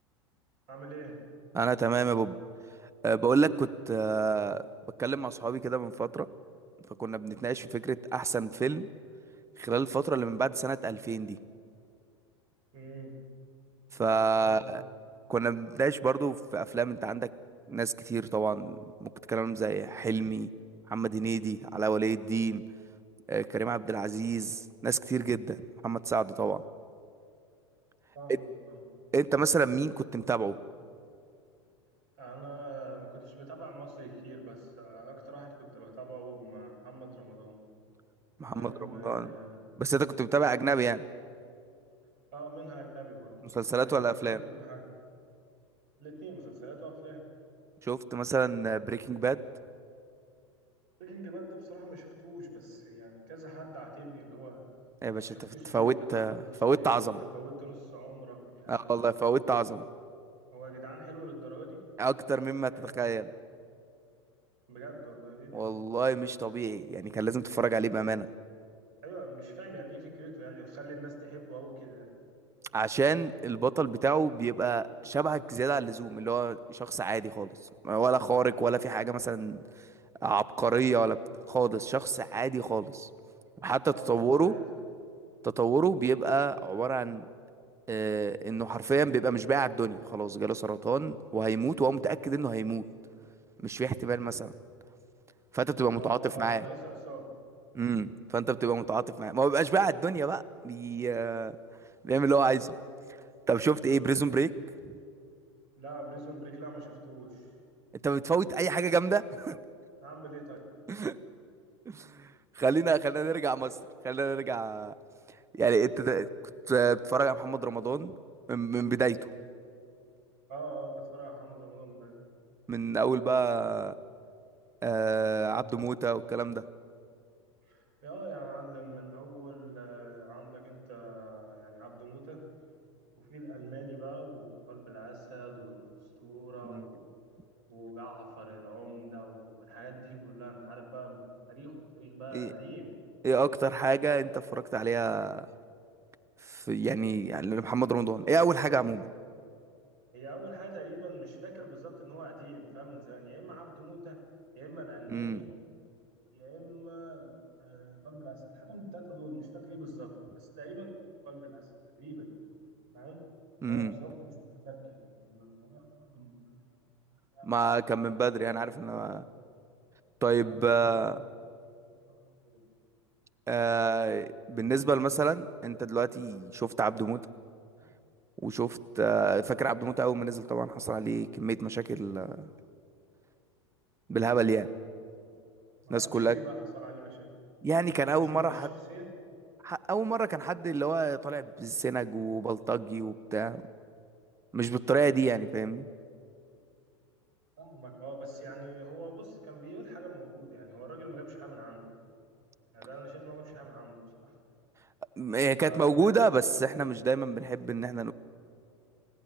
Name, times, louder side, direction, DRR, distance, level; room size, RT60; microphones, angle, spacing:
voice 1, 0.7-1.2 12.7-13.2 14.4-14.7 28.1-28.8 32.2-37.6 38.4-39.6 40.4-40.6 42.3-44.9 46.0-47.3 51.0-54.7 55.2-59.0 60.5-61.8 62.7-62.9 64.7-65.7 69.0-72.1 83.9-84.6 96.0-97.3 97.9-98.1 105.8-107.5 110.0-110.6 120.5-122.2 127.7-132.4 133.2-135.9 136.2-137.0 137.7-142.9 150.1-154.2 154.5-155.5 156.3-160.9 161.2-161.7 162.0-162.4 162.9-163.2 163.6-164.3 164.6-166.7 167.3-167.5 168.9-169.4 170.4-171.1 172.1-172.6 177.8-177.9 185.2-185.4 185.8-187.3 188.1-189.1 197.6-201.9 202.7-204.3 205.6-206.3, right 2 dB, 55° right, 3 dB, 6.2 m, -44 dB
voice 2, 1.5-2.4 3.0-4.6 5.0-6.3 7.0-8.9 9.6-11.4 14.0-14.8 15.3-17.3 17.7-20.5 20.9-22.6 23.3-26.6 28.3-28.4 29.1-30.5 38.4-38.7 39.0-39.3 39.8-41.0 43.5-44.4 47.8-49.4 55.0-57.2 58.7-59.9 62.0-63.3 65.5-68.3 72.7-77.5 77.8-79.6 80.2-81.2 81.5-83.1 83.6-84.5 85.4-87.2 87.9-92.8 93.6-94.5 95.5-96.6 97.7-101.6 102.0-102.7 103.5-104.5 108.0-109.6 110.9-111.2 111.9-112.3 112.6-113.7 114.0-114.9 115.5-116.3 116.7-118.1 118.5-119.2 122.7-123.9 124.8-126.6 136.7-136.8 142.3-142.5 143.2-145.5 146.5-149.0 155.1-155.4 163.6-163.9 167.4-169.2 170.2-171.2 173.5-177.2 178.4-182.5 184.1-184.7 185.9-186.3 187.6-188.7 189.6-193.6 194.5-195.8 205.2-208.1, right 5 dB, 20° right, 16 dB, 0.9 m, -28 dB
29.5 x 16.5 x 7.5 m, 2.5 s
figure-of-eight pair, 85°, 16 cm